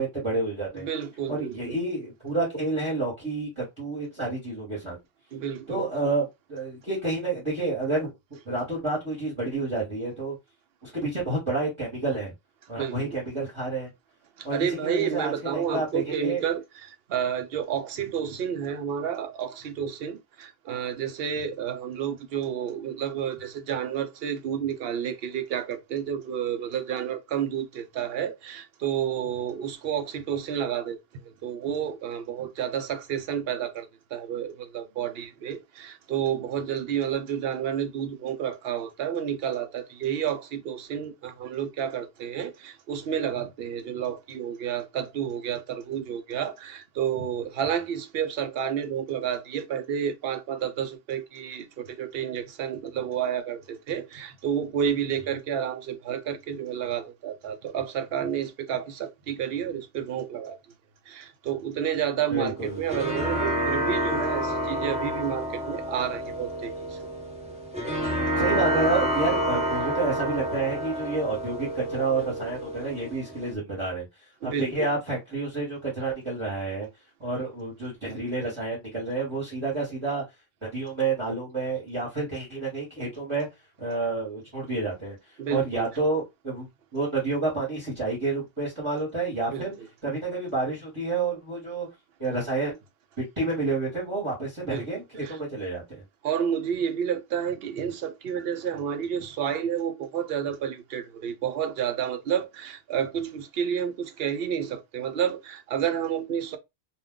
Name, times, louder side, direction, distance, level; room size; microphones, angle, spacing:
voice 1, 0.0-0.9 1.3-5.0 5.7-8.1 8.4-10.4 10.8-12.3 12.7-13.9 14.4-16.4 62.3-62.8 68.4-74.0 74.4-76.9 77.2-80.2 80.7-83.5 83.8-85.1 85.5-86.7 86.9-89.7 90.0-91.9 92.2-92.8 93.4-96.0, right 3 dB, 30° right, 1.2 m, -29 dB
voice 2, 0.7-1.8 5.3-5.8 12.8-13.1 14.4-60.6 61.1-67.1 74.4-74.7 85.4-85.9 89.5-89.9 94.7-94.9 95.2-95.4 96.2-106.6, right 8 dB, 75° right, 0.8 m, -30 dB
sound 1, 62.6-73.5, equal, 5° right, 0.8 m, -29 dB
2.3 x 2.3 x 3.6 m
omnidirectional pair, 1.0 m